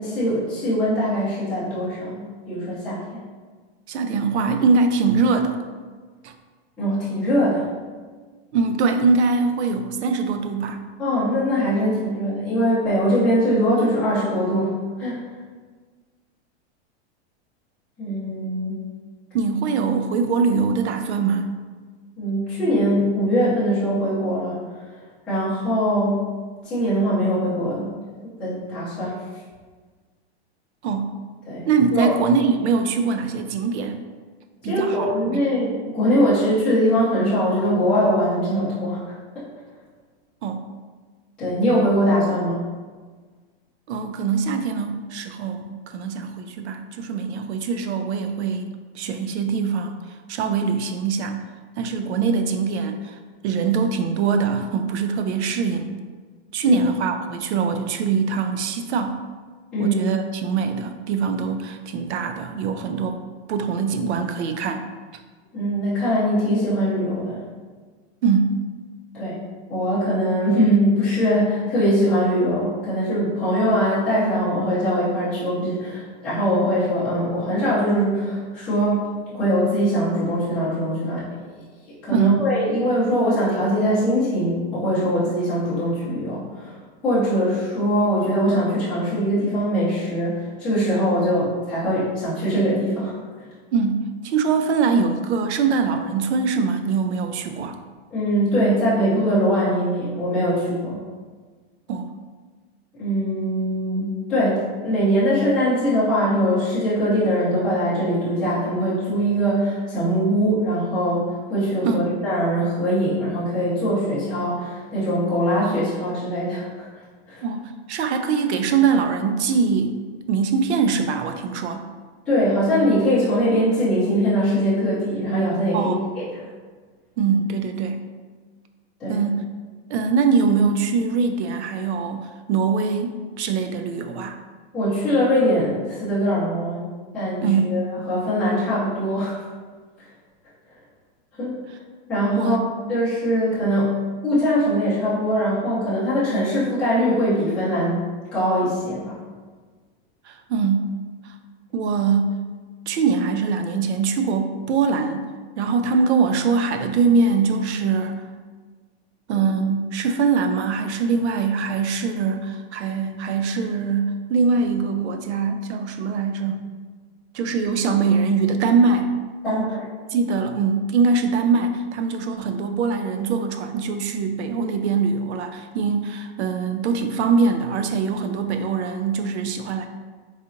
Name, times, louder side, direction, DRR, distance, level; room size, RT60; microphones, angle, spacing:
voice 1, 0.0-3.2 6.8-7.7 11.0-14.7 15.0-15.2 18.0-18.8 22.2-24.8 25.3-26.2 26.6-27.9 28.4-29.2 31.5-31.6 31.9-32.2 34.6-39.0 39.3-39.5 41.4-42.6 56.6-56.8 59.7-60.0 65.5-67.4 69.1-69.4 69.7-81.2 82.0-86.7 87.0-93.5 98.1-101.0 102.9-116.9 117.3-117.4 122.3-126.2 129.0-129.2 134.7-136.8 137.1-139.4 141.4-141.5 142.1-142.6 142.9-143.9 144.2-148.0 148.3-149.1 169.4-169.8, equal, 5° left, -14 dB, 0.7 m, -22 dB
voice 2, 3.9-5.6 6.2-6.3 8.5-10.8 19.3-21.5 30.8-31.1 31.7-34.0 34.6-35.4 40.4-40.6 43.9-48.7 48.9-50.0 50.3-51.4 51.8-53.2 53.4-55.9 56.5-59.2 59.8-63.2 63.5-64.9 68.2-68.6 82.1-82.4 93.7-97.8 101.9-102.1 111.8-112.0 117.4-120.0 120.3-121.9 125.7-126.0 127.2-128.0 129.1-129.4 129.9-134.4 137.4-137.6 142.4-142.6 150.3-150.9 151.2-151.4 151.7-152.4 152.9-155.3 155.6-158.2 159.3-166.7 167.3-169.2 169.5-169.7 170.1-179.9, right 5 dB, 85° right, 7 dB, 0.5 m, -22 dB
4.0 x 2.8 x 2.4 m, 1.5 s
supercardioid pair, 175°, 33 cm